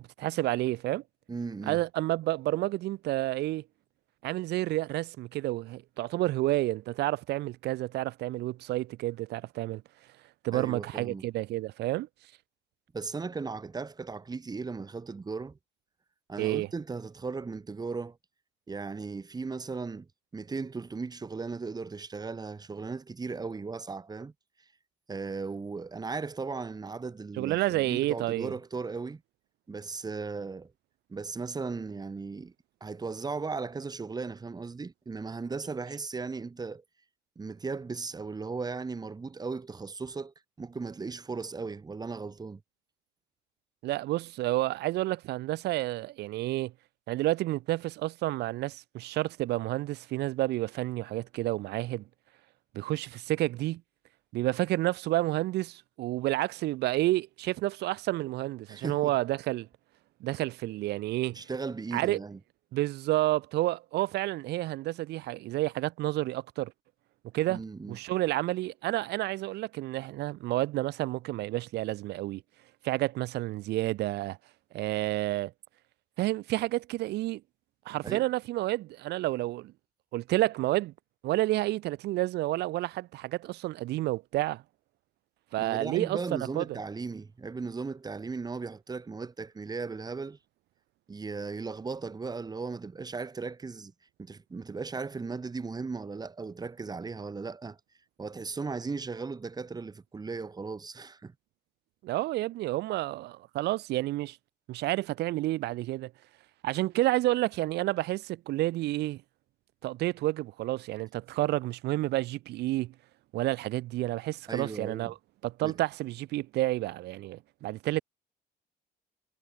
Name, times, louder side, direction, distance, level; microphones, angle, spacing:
voice 1, 0.2-1.0 1.6-3.6 4.2-9.8 10.4-12.1 16.4-16.7 27.4-28.5 43.8-46.7 47.1-52.0 52.7-53.8 54.3-59.7 60.2-61.4 61.9-62.2 62.7-66.7 67.3-67.6 67.9-72.4 72.8-74.4 74.7-75.5 76.2-77.4 77.9-79.7 80.1-80.9 81.2-84.6 85.5-86.8 102.0-104.4 104.7-106.1 106.6-109.2 109.8-112.9 113.3-115.2 115.4-118.0, right 17 dB, 80° right, 4.4 m, -30 dB
voice 2, 1.3-1.8 10.5-11.2 12.9-15.6 16.3-18.2 18.7-24.3 25.1-29.2 29.7-30.7 31.1-32.5 32.8-36.8 37.4-42.6 58.7-59.1 61.3-62.4 67.5-68.0 78.0-78.3 85.6-90.4 91.1-93.9 94.2-97.8 98.2-101.3 114.5-115.1 115.6-115.8, right 4 dB, 25° right, 3.6 m, -37 dB
cardioid pair, 110°, 17 cm